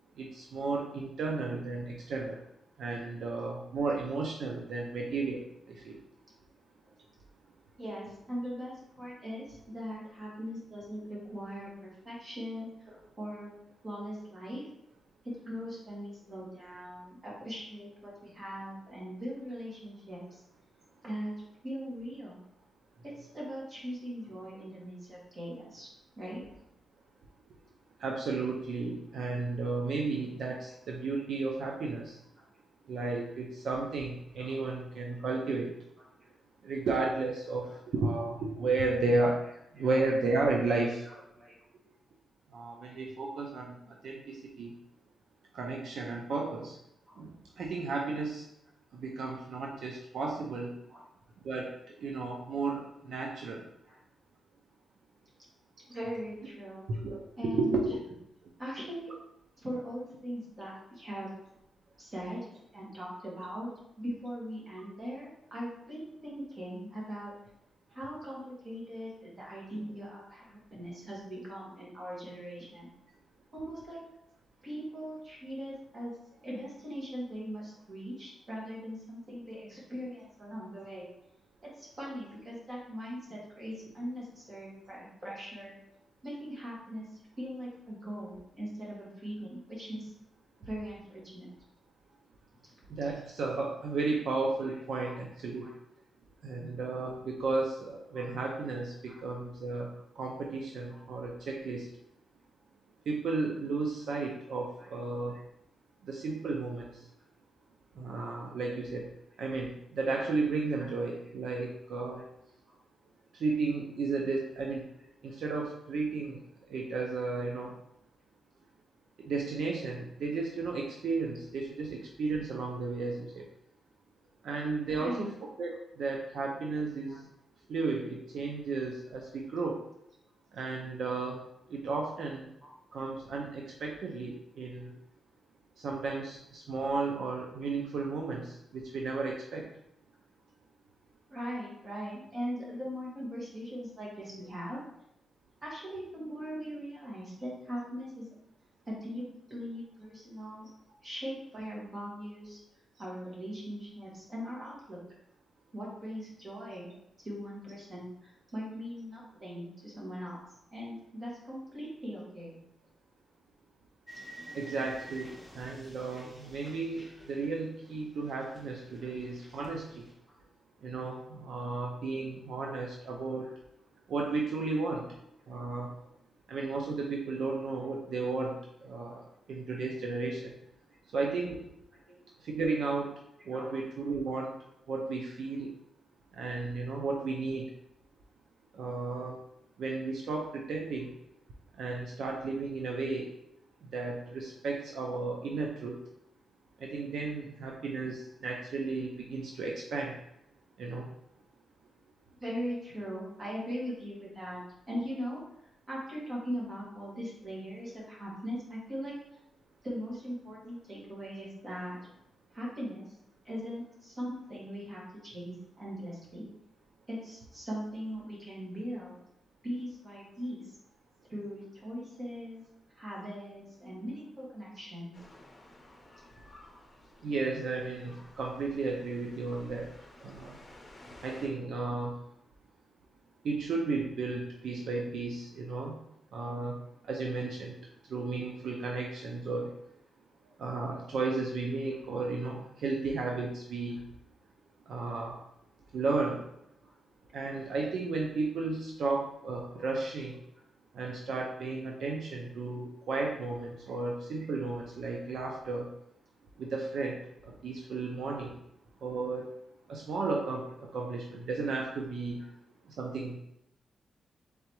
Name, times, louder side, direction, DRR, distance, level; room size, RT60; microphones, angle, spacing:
voice 1, 0.2-2.4 2.8-5.4 5.7-6.0 28.0-32.2 32.9-35.7 36.6-39.4 39.7-41.1 42.5-43.8 44.0-44.7 45.5-46.8 47.2-48.5 48.9-50.8 51.4-53.6 56.9-58.0 92.9-95.7 96.4-101.9 103.1-105.4 106.0-107.0 108.0-109.1 109.4-112.2 113.3-114.8 115.2-116.4 116.7-117.7 119.2-123.4 124.4-125.3 125.6-127.3 127.7-129.8 130.5-132.5 132.9-134.9 135.8-139.7 164.5-170.0 170.8-173.5 174.1-175.1 175.5-175.9 176.5-179.2 179.5-180.5 181.1-181.6 182.4-183.1 183.5-184.5 184.9-185.7 186.3-187.7 188.7-189.4 189.8-191.1 191.7-193.3 193.8-196.0 196.8-200.2 200.8-201.1 227.2-229.9 230.2-230.6 231.2-232.1 233.4-235.9 236.3-236.8 237.0-237.7 238.1-239.7 240.6-244.0 244.9-245.4 245.9-246.4 247.3-250.4 250.9-255.9 256.6-258.5 259.0-259.5 259.9-262.4 263.0-263.4, right 3 dB, 75° right, 0 dB, 0.5 m, -33 dB
voice 2, 7.8-13.5 13.8-14.6 15.2-20.4 21.0-21.3 21.6-22.4 23.0-25.9 26.2-26.4 34.4-34.8 37.6-37.8 39.8-40.0 40.6-41.2 50.9-51.0 53.9-54.0 55.9-56.8 57.4-58.1 58.6-59.1 59.6-61.3 62.0-63.7 64.0-67.3 67.9-72.9 73.5-74.0 74.6-76.1 76.4-81.1 81.6-85.8 86.2-87.1 87.4-90.1 90.6-91.5 94.7-95.2 95.6-95.7 98.1-98.3 99.1-99.2 99.9-100.0 104.8-105.0 110.8-110.9 124.8-125.3 126.7-127.2 132.6-132.7 141.3-144.8 145.6-148.3 148.8-150.7 151.0-152.6 153.0-155.0 155.7-156.9 157.2-160.4 160.7-162.6 165.5-165.6 169.0-169.1 173.4-173.5 175.5-175.7 178.1-178.2 179.0-179.2 183.5-183.7 202.4-205.4 205.9-209.2 209.8-212.0 212.5-213.1 213.4-216.4 217.1-219.2 219.6-220.8 221.3-222.6 222.9-225.1 249.8-249.9 262.4-262.5, equal, 30° right, -5 dB, 1.5 m, -40 dB
sound 1, 164.1-168.0 168.3-170.1, right 1 dB, 5° right, 0.8 m, -50 dB
sound 2, 225.1-231.5, left 1 dB, 30° left, 0.8 m, -55 dB
3.8 x 3.3 x 3.0 m, 0.79 s
wide cardioid pair, 135°, 0 cm